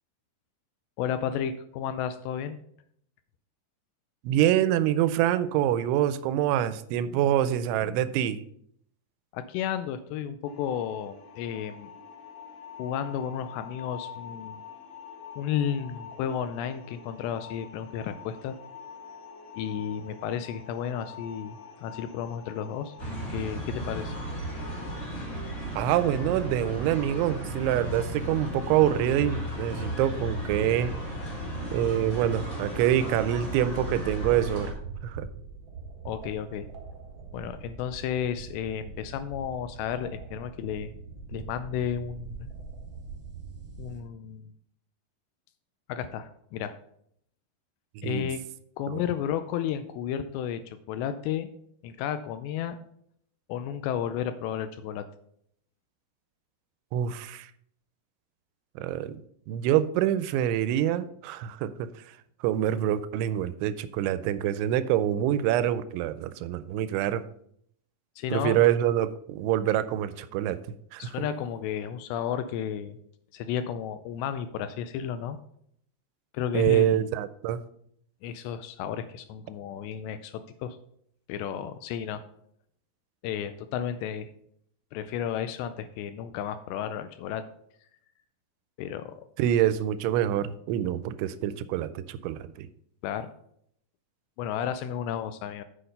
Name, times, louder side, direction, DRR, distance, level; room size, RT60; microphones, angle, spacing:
voice 1, 1.0-2.6 9.3-11.9 12.8-14.6 15.4-18.6 19.5-22.9 23.3-24.2 36.1-36.7 37.3-40.9 41.3-42.4 43.8-44.5 45.9-46.8 48.0-48.4 48.8-51.5 51.8-52.8 53.5-55.1 68.2-68.6 71.0-73.0 73.3-75.4 76.3-77.1 78.2-80.8 81.3-82.2 83.2-84.3 84.9-87.4 88.8-89.2 93.0-93.3 94.4-95.6, left 9 dB, 85° left, 11 dB, 2.6 m, -32 dB
voice 2, 4.2-8.4 25.8-30.9 31.7-34.7 35.0-35.3 48.0-48.3 48.9-49.0 56.9-57.5 58.8-59.2 59.5-61.9 62.4-67.2 68.3-70.6 70.9-71.1 76.5-77.6 89.4-92.7, right 11 dB, 85° right, 14 dB, 2.9 m, -26 dB
sound 1, 10.4-25.0, left 6 dB, 60° left, 2.8 m, -46 dB
sound 2, 23.0-34.7, right 1 dB, 25° left, 2.0 m, -34 dB
sound 3, 34.1-44.0, right 5 dB, 65° right, 1.5 m, -43 dB
7.8 x 6.4 x 5.4 m, 0.68 s
omnidirectional pair, 5.3 m